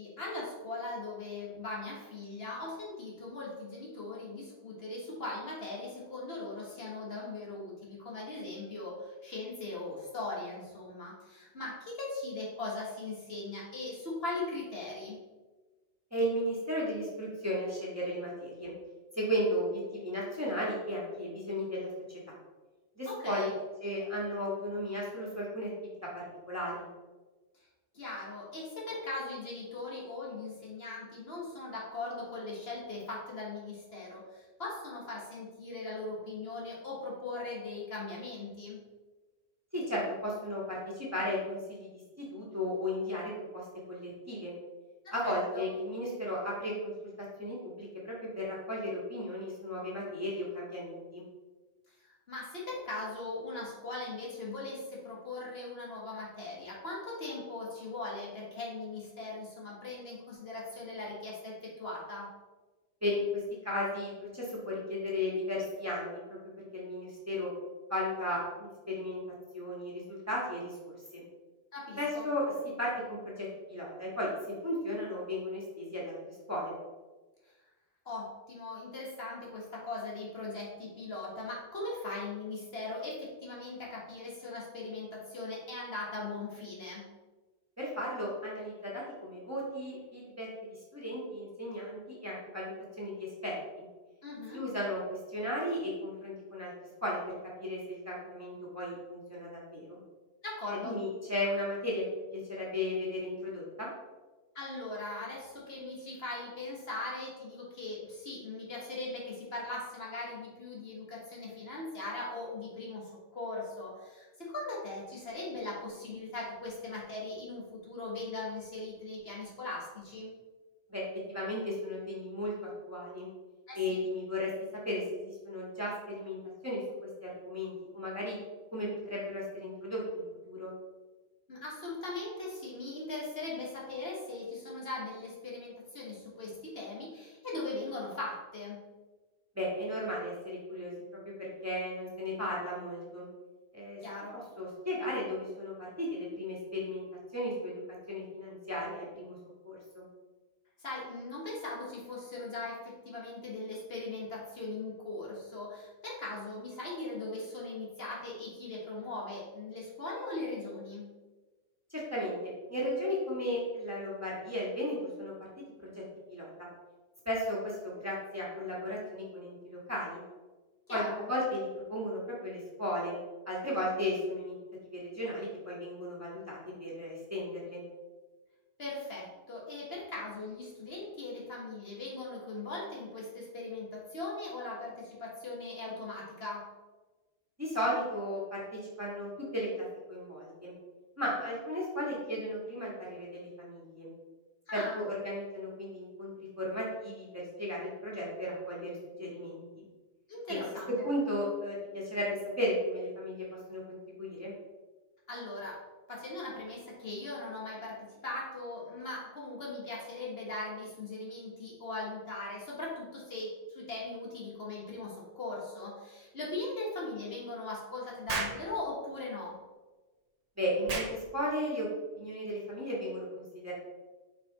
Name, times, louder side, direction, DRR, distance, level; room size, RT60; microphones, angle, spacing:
voice 1, 0.0-15.2 23.1-23.5 27.9-38.8 45.0-45.7 52.0-62.3 71.7-72.3 78.1-87.1 94.2-94.6 100.4-101.0 104.6-120.3 123.7-123.8 131.5-138.8 144.0-144.3 150.8-161.1 170.9-171.3 178.8-186.6 194.7-195.0 200.3-201.1 205.3-205.8 206.1-219.5, left 2 dB, 60° left, -4 dB, 1.8 m, -40 dB
voice 2, 16.1-18.7 19.1-22.2 23.0-23.5 23.8-26.9 39.7-41.9 42.2-44.5 45.1-46.9 47.4-51.2 63.0-66.2 66.6-67.5 67.9-69.2 69.5-71.2 72.0-72.5 72.8-74.3 74.6-76.2 76.5-76.7 87.8-93.9 94.5-96.7 97.0-100.0 100.7-102.0 102.3-103.9 120.9-123.3 123.7-124.5 124.8-128.4 128.7-130.7 139.5-140.9 141.4-143.3 143.7-144.0 144.3-147.0 147.3-147.8 148.1-149.4 149.6-150.1 161.9-165.5 165.8-166.0 166.3-166.7 167.2-170.2 170.9-173.2 173.5-174.5 174.8-177.8 187.6-190.8 191.2-194.1 194.7-199.7 200.5-200.6 201.0-204.5 220.6-221.9 222.2-223.7, left 1 dB, 15° right, -5 dB, 1.6 m, -35 dB
Explosion, 218.3-218.6 220.9-221.2, right 3 dB, 40° right, 0.7 m, -33 dB
6.0 x 4.5 x 4.1 m, 1.2 s
omnidirectional pair, 1.2 m